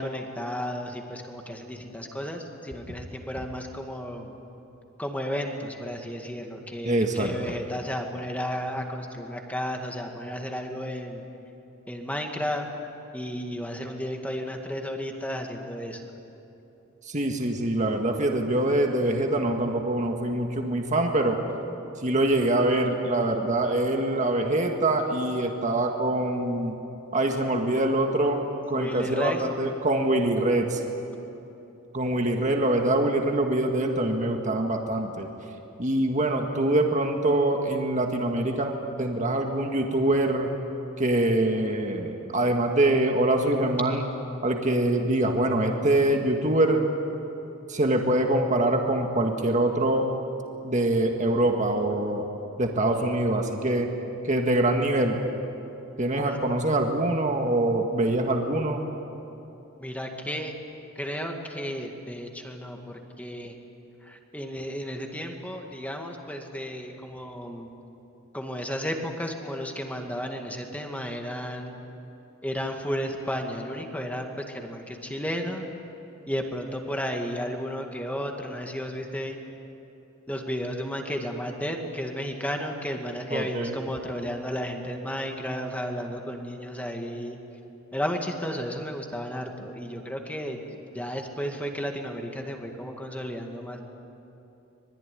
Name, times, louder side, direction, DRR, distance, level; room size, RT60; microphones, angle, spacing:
voice 1, 0.0-4.3 5.0-11.2 11.9-12.7 13.1-16.1 28.8-29.5 56.1-56.4 59.8-60.5 61.0-63.6 64.0-67.7 68.3-71.8 72.4-75.7 76.3-79.4 80.3-87.4 87.9-90.6 90.9-93.8, equal, 5° left, 2 dB, 2.0 m, -33 dB
voice 2, 6.8-7.3 17.1-21.4 22.0-26.8 27.1-28.4 28.7-30.8 31.9-35.3 35.8-40.5 41.0-44.0 44.4-46.8 47.7-50.1 50.6-52.2 52.6-53.9 54.2-55.2 56.0-58.8 83.3-83.8, right 1 dB, 35° right, 3 dB, 1.8 m, -24 dB
25.5 x 21.5 x 9.9 m, 3.0 s
head